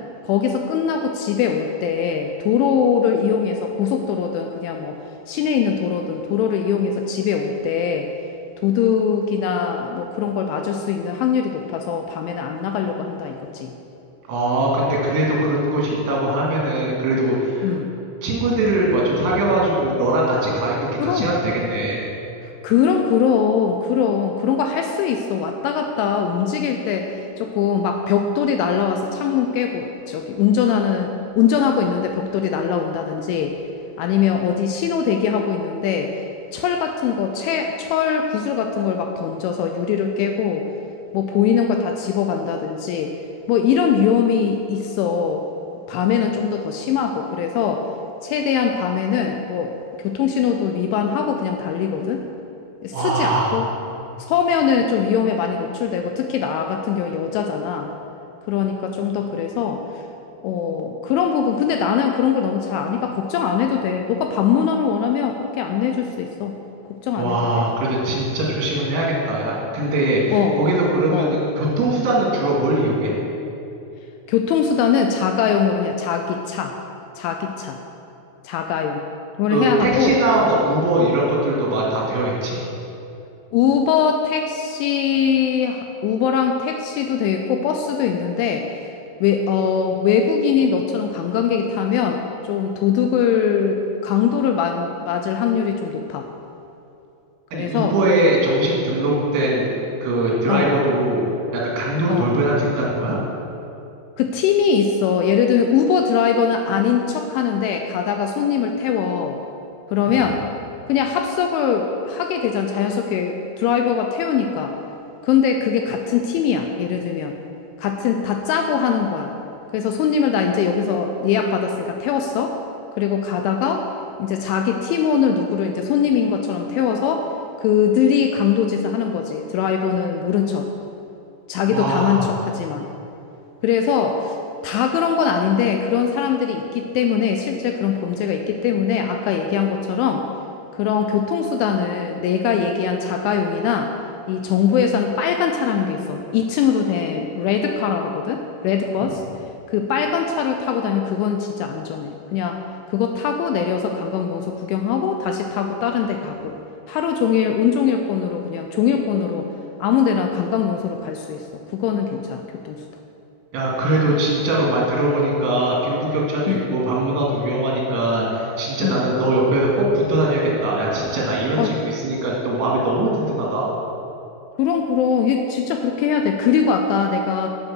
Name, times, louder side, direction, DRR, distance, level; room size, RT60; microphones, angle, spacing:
voice 1, 0.2-5.0 5.3-8.1 8.6-13.7 17.6-17.9 21.0-21.3 22.6-33.6 34.0-36.2 36.5-40.7 41.1-43.1 43.5-45.5 45.9-47.8 48.2-49.7 50.0-52.2 52.8-53.7 54.2-57.9 58.5-59.8 60.4-66.5 67.0-67.7 70.3-70.6 71.1-71.3 74.3-76.8 77.2-77.8 78.4-79.0 79.4-80.2 83.5-88.7 89.2-96.3 97.5-98.0 100.5-100.7 102.1-102.3 104.2-109.4 109.9-110.4 110.9-114.8 115.2-117.4 117.8-119.3 119.7-122.6 122.9-123.9 124.2-127.3 127.6-130.7 131.5-132.9 133.6-134.4 134.6-140.3 140.7-143.9 144.3-149.2 149.7-152.6 152.9-156.6 156.9-159.5 159.8-161.5 161.7-162.8 164.1-164.2 166.5-166.7 168.8-169.0 171.6-171.7 174.6-177.5, left 7 dB, 85° left, 4 dB, 2.8 m, -21 dB
voice 2, 14.3-17.7 18.2-22.1 52.9-53.6 67.2-73.2 79.5-82.6 97.5-99.7 100.0-103.2 110.0-110.1 131.7-132.3 163.5-173.7, right 1 dB, 80° right, -3 dB, 4.6 m, -21 dB
9.5 x 7.7 x 6.2 m, 2.8 s
omnidirectional pair, 5.8 m